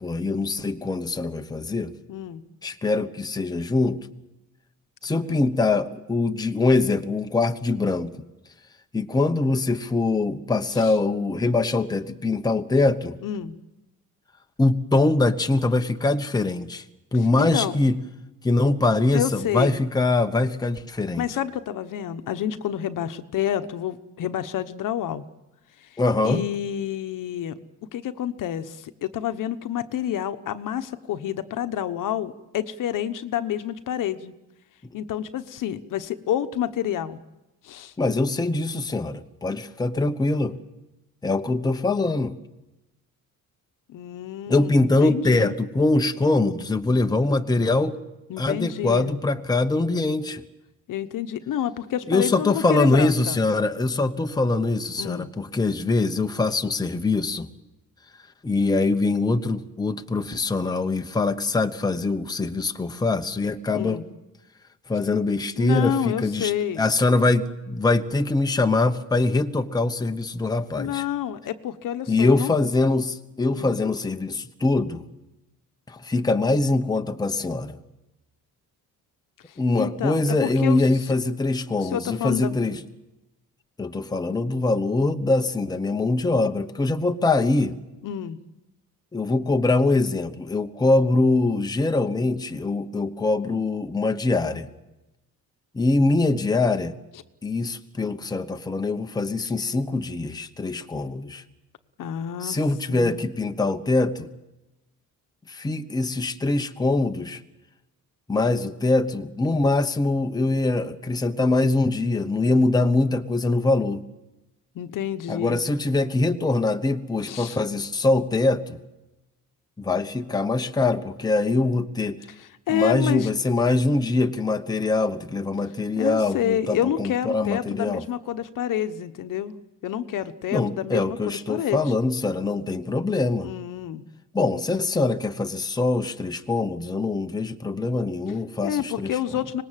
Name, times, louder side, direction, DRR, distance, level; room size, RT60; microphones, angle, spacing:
voice 1, 0.0-1.9 2.6-4.0 5.0-8.2 8.9-13.2 14.6-16.8 17.1-18.0 18.4-21.2 26.0-26.4 38.0-40.6 41.2-42.3 44.5-47.9 48.4-50.4 52.1-57.5 58.4-64.0 64.9-66.5 66.8-71.0 72.1-75.0 75.9-77.8 79.6-82.8 83.8-87.8 89.1-94.7 95.7-96.9 97.4-101.4 102.4-104.3 105.5-107.4 108.3-114.0 115.3-118.8 119.8-122.2 122.7-128.0 130.5-133.5 134.3-139.1, left 2 dB, 10° left, 6 dB, 1.0 m, -23 dB
voice 2, 2.1-2.4 10.7-10.9 13.2-13.6 17.4-17.8 19.1-19.8 21.2-25.2 25.8-25.9 26.2-27.6 27.9-34.3 34.9-37.2 37.6-37.9 43.9-45.5 48.3-49.2 50.9-53.4 55.0-55.3 63.7-64.0 65.6-66.9 70.8-72.5 73.5-73.8 79.7-80.8 81.1-81.2 81.8-82.6 88.0-88.4 102.0-102.6 102.9-103.2 114.7-115.6 117.2-117.6 122.4-123.3 126.0-129.5 129.8-131.8 133.4-134.0 138.6-139.6, left 10 dB, 65° left, 10 dB, 1.2 m, -28 dB
25.0 x 20.0 x 7.5 m, 0.98 s
cardioid pair, 145°, 35 cm